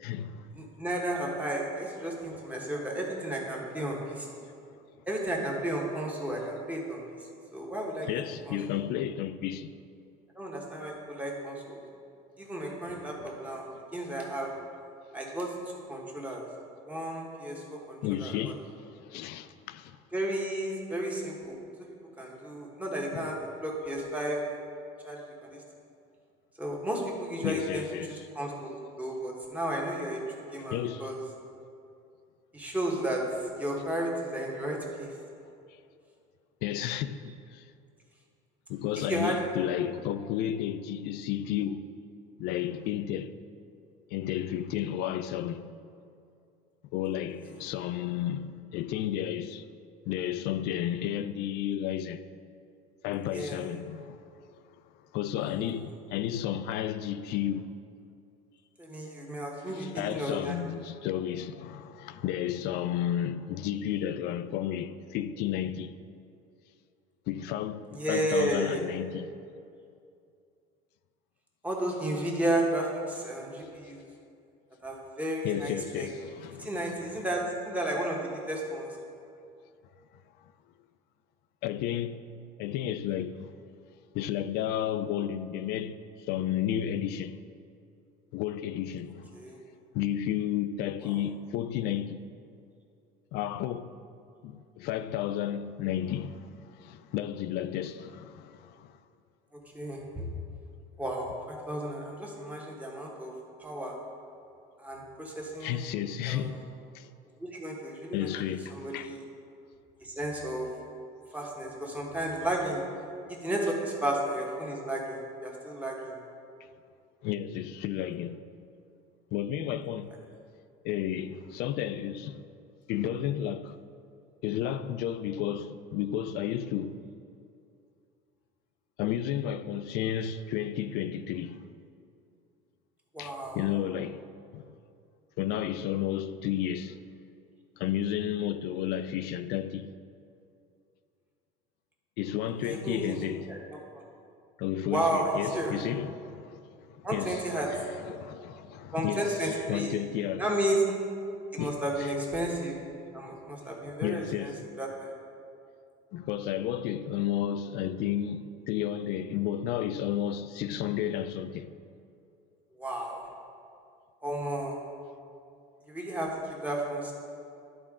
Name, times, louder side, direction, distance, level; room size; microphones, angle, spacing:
voice 1, 0.0-0.5 8.1-9.7 12.9-13.1 18.0-20.0 23.1-23.3 27.4-28.3 30.7-31.0 36.6-37.6 38.7-41.9 42.4-43.3 44.1-45.7 46.9-49.6 50.1-52.2 53.0-54.2 55.1-57.7 59.7-65.9 67.3-69.3 75.4-76.9 81.6-82.2 82.6-83.5 84.1-86.0 86.3-87.4 88.3-89.3 89.9-92.2 93.3-93.9 94.4-98.9 105.6-106.6 106.9-107.1 108.1-109.2 117.2-118.4 119.3-120.1 120.8-122.3 122.9-123.8 124.4-127.0 129.0-131.6 133.2-134.2 134.5-134.6 135.4-137.0 137.8-139.9 142.2-143.5 144.6-147.4 147.7-150.4 151.6-151.8 154.0-154.7 156.1-161.7, left 11 dB, 70° left, 0.4 m, -32 dB
voice 2, 0.5-4.4 5.1-7.0 7.5-8.1 8.5-8.6 10.3-11.8 12.4-14.5 15.1-16.4 16.8-18.5 20.1-21.6 22.2-23.3 23.6-24.4 25.0-25.6 26.6-30.2 30.5-31.2 32.5-33.2 33.6-35.1 38.9-39.4 47.4-47.6 53.3-53.8 55.4-55.7 58.8-60.6 67.9-68.8 71.6-74.0 74.8-76.1 76.6-79.0 89.3-89.6 99.5-100.3 101.0-103.3 103.6-104.0 104.8-105.9 106.2-106.6 107.4-108.3 108.7-109.2 110.0-110.7 111.3-112.8 113.3-116.2 133.1-133.7 142.6-143.6 143.9-144.0 144.9-145.8 147.0-147.7 148.9-149.9 150.4-150.8 151.5-152.8 153.1-154.5 154.8-155.1 162.8-163.2 164.2-164.8 165.9-167.1, right 1 dB, 10° right, 1.2 m, -33 dB
11.0 x 4.3 x 3.7 m
cardioid pair, 125°, 17 cm